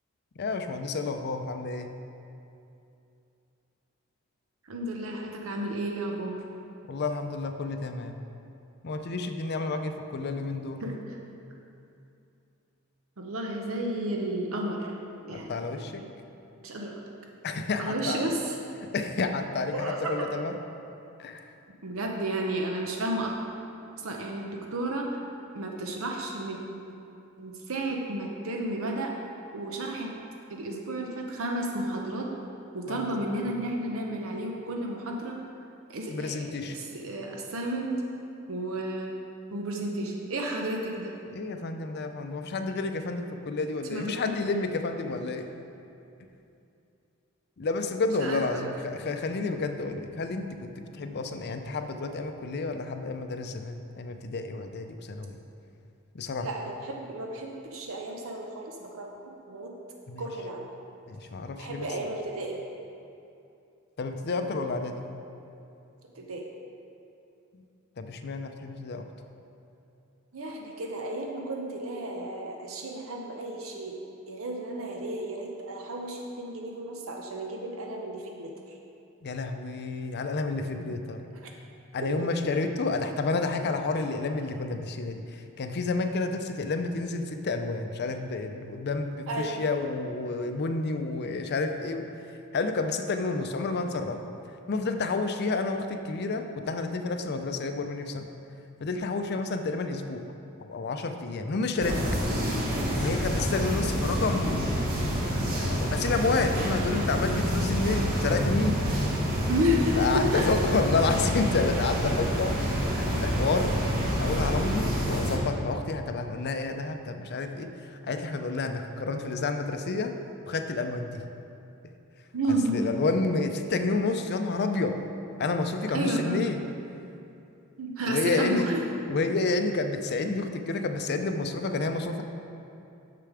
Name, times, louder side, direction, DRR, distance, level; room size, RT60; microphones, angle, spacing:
voice 1, 0.4-1.9 6.9-8.1 8.8-10.8 15.3-16.0 17.4-18.3 18.8-20.6 21.2-21.4 32.9-33.6 36.1-36.8 41.3-45.5 47.6-55.4 56.1-56.5 60.1-60.3 61.1-61.9 64.0-65.1 67.5-67.7 68.0-69.0 79.2-81.2 81.9-92.1 92.5-94.2 94.7-98.3 98.8-100.2 100.6-102.1 103.0-104.7 105.3-108.8 110.0-113.7 114.2-120.1 120.5-121.2 122.7-125.0 125.4-126.6 128.1-128.7 129.1-132.2, left 3 dB, 50° left, 7 dB, 0.5 m, -30 dB
voice 2, 4.6-6.4 10.8-11.2 13.2-14.8 15.2-16.0 16.6-16.9 17.8-18.6 19.7-20.1 21.8-23.3 24.0-25.1 25.5-26.6 27.4-29.1 29.5-30.1 30.5-32.3 32.7-35.4 35.9-38.0 38.5-39.2 39.5-41.1 43.9-44.3 48.2-48.7 56.4-59.8 60.2-60.7 61.6-62.6 66.1-66.4 70.3-74.0 74.3-78.5 82.0-82.3 89.3-89.5 109.2-110.6 111.4-111.5 122.3-122.9 125.9-126.4 127.8-128.8, right 1 dB, 75° right, 0 dB, 0.7 m, -32 dB
sound 1, 101.8-115.4, equal, 45° right, 1.4 m, -28 dB
6.8 x 6.7 x 4.8 m, 2.7 s
head